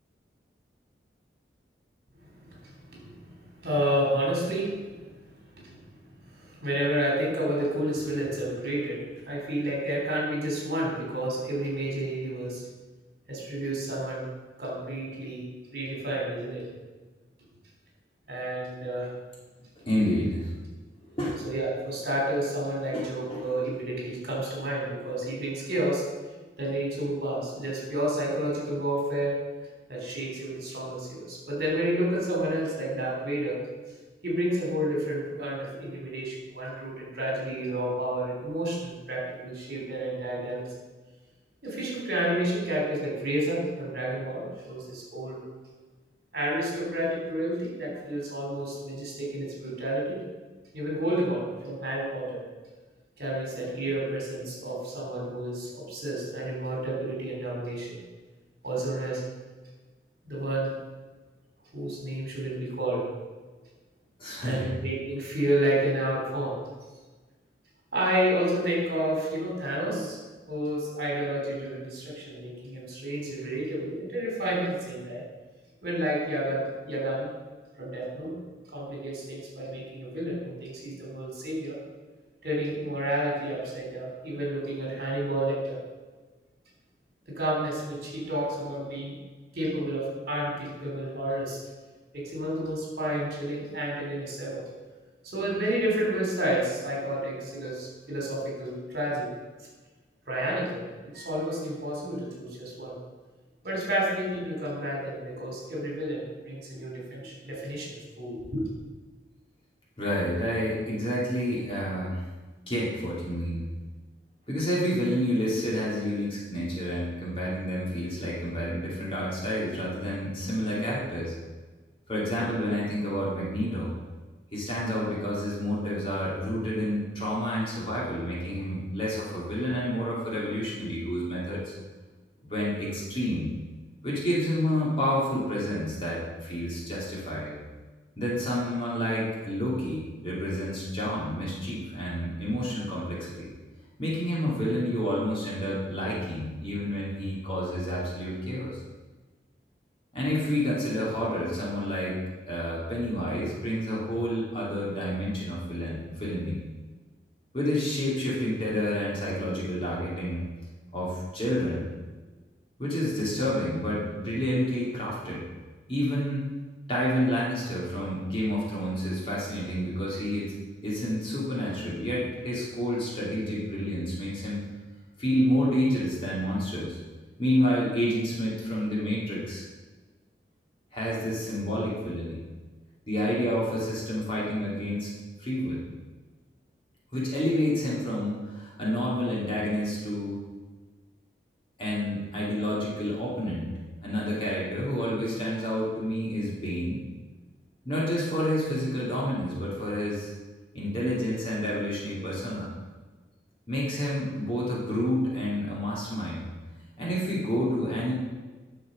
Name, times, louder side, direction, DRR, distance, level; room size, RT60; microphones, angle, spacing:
voice 1, 2.4-5.0 5.5-5.8 6.2-12.6 13.3-14.3 14.6-15.4 15.7-16.7 18.3-19.1 21.4-26.0 26.6-29.4 29.9-33.6 34.2-40.6 41.6-45.4 46.3-50.2 50.7-52.4 53.2-58.0 58.6-59.2 60.2-60.7 61.7-63.0 64.4-66.6 67.9-70.2 70.5-75.2 75.8-77.3 77.8-78.4 78.7-81.8 82.4-85.8 87.3-89.2 89.5-91.6 92.1-94.6 95.2-99.3 100.3-100.8 101.1-103.0 103.6-108.6, right 1 dB, 60° right, -2 dB, 3.7 m, -30 dB
voice 2, 19.8-20.5 21.1-21.4 22.9-23.4 64.2-64.7 110.0-112.2 112.7-113.7 114.5-121.3 122.1-123.9 124.5-131.7 132.4-133.5 134.0-137.5 138.2-143.5 144.0-148.8 150.1-152.2 152.5-156.6 157.5-160.5 160.9-161.8 162.8-165.4 165.9-166.5 166.9-170.5 170.8-174.6 175.2-177.0 177.4-179.6 180.9-182.4 183.1-185.1 185.4-185.9 187.1-190.4 191.8-193.7 194.0-197.0 197.8-200.3 200.7-202.7 203.7-206.5 207.0-208.1, equal, 30° left, -5 dB, 2.6 m, -29 dB
10.0 x 6.6 x 5.3 m, 1.3 s
head